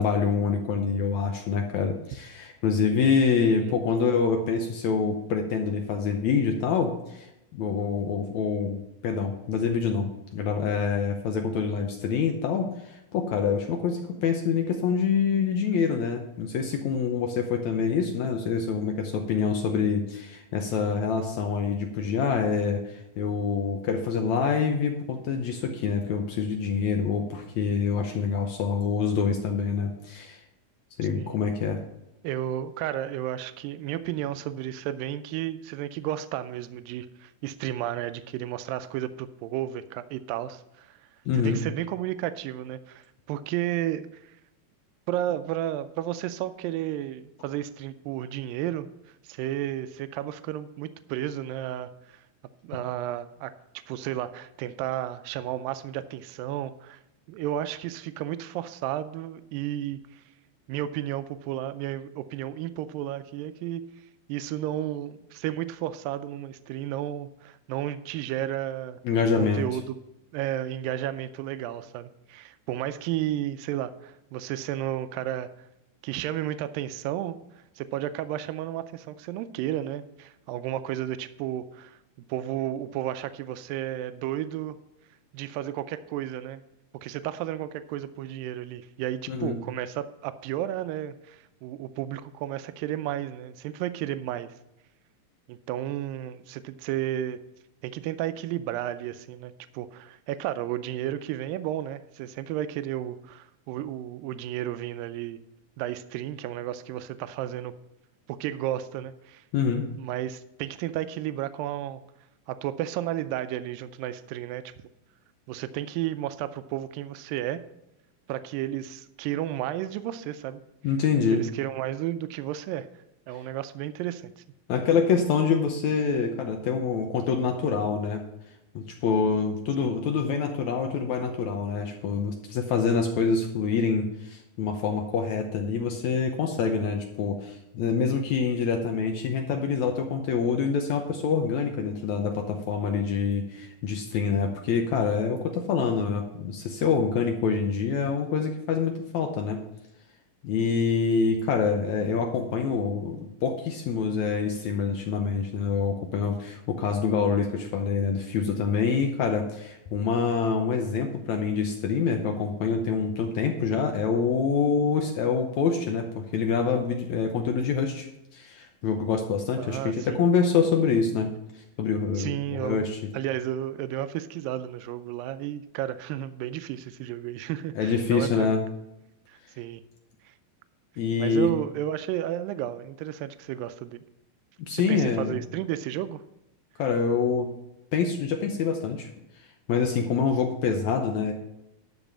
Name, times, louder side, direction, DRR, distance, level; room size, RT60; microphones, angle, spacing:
voice 1, 0.0-30.4 31.0-31.8 41.3-41.6 69.0-69.6 89.3-89.6 109.5-109.8 120.8-121.4 124.7-128.2 128.7-149.6 150.4-173.1 177.8-178.6 181.0-181.5 184.7-185.4 186.8-187.5 187.9-189.1 189.7-191.3, left 6 dB, 75° left, 4 dB, 1.7 m, -26 dB
voice 2, 32.2-41.0 41.4-44.3 45.1-48.9 49.2-52.2 52.6-53.5 53.9-57.0 57.3-60.2 60.7-63.8 64.3-69.0 69.4-69.8 70.3-75.5 76.0-77.4 77.8-82.0 82.3-84.8 85.3-86.6 86.9-94.5 95.5-97.4 97.8-105.4 105.8-107.7 108.3-109.4 110.0-112.0 112.5-114.7 115.5-117.6 118.3-120.6 121.3-122.9 123.3-124.4 129.8-130.0 169.6-170.3 172.2-178.6 179.3-179.8 180.3-180.4 181.2-184.0 184.7-186.2, right 12 dB, 80° right, 12 dB, 2.2 m, -32 dB
12.0 x 4.1 x 7.3 m, 0.89 s
omnidirectional pair, 4.2 m